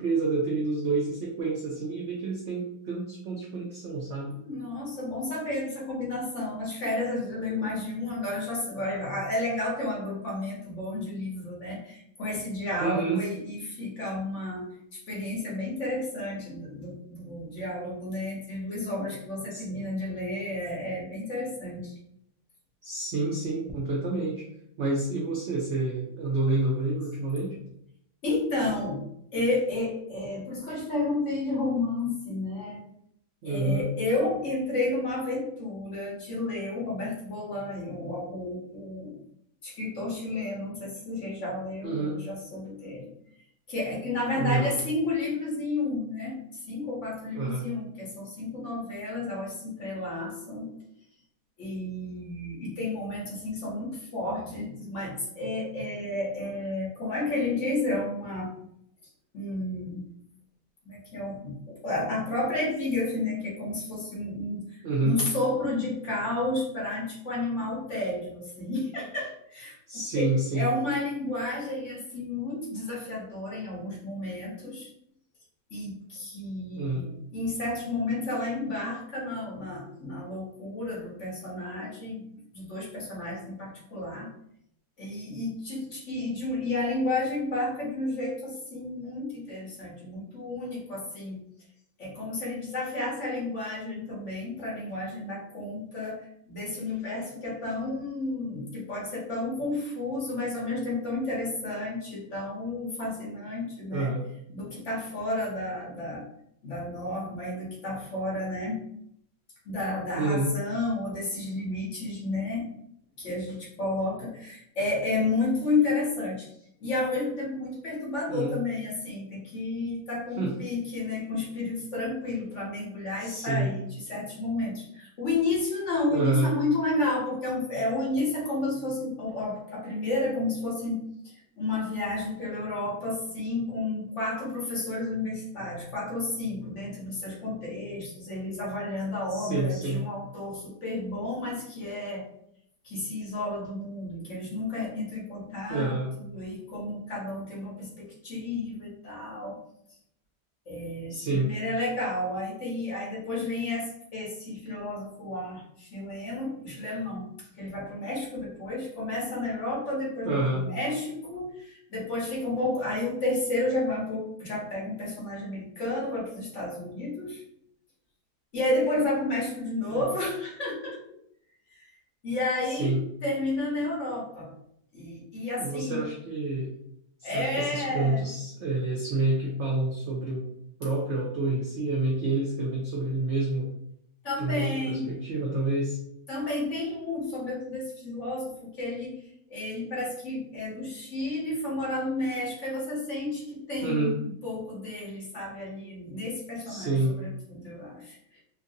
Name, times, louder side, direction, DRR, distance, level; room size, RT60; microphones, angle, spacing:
voice 1, 0.0-4.4 12.8-13.2 19.5-19.6 22.8-24.4 24.8-27.5 33.4-33.9 41.8-42.2 44.4-44.7 47.3-47.7 64.8-65.2 69.9-70.7 76.8-77.1 103.9-104.3 110.2-110.5 118.3-118.5 120.4-120.5 123.2-123.7 126.1-126.5 139.3-140.0 145.7-146.1 151.1-151.5 160.2-160.7 169.9-170.0 172.8-173.0 175.6-176.7 177.2-180.5 180.8-183.7 184.4-186.0 193.8-194.2 196.6-197.2, right 2 dB, 80° right, -2 dB, 0.6 m, -28 dB
voice 2, 4.4-21.9 28.2-29.0 29.3-32.8 33.4-39.2 39.6-43.1 43.7-50.7 51.6-58.5 59.3-60.0 60.8-69.8 70.1-70.3 70.5-74.9 75.7-82.2 82.5-84.3 85.0-91.4 92.0-104.2 104.5-106.3 106.6-108.8 109.6-112.7 113.2-116.5 116.8-142.3 142.8-149.6 150.7-157.3 157.6-167.4 168.5-171.1 171.7-171.9 172.2-174.5 174.9-176.1 177.2-178.3 184.2-185.1 186.3-189.2 189.5-198.4, left 2 dB, 50° left, -4 dB, 1.1 m, -31 dB
3.0 x 2.5 x 2.6 m, 0.72 s
omnidirectional pair, 1.8 m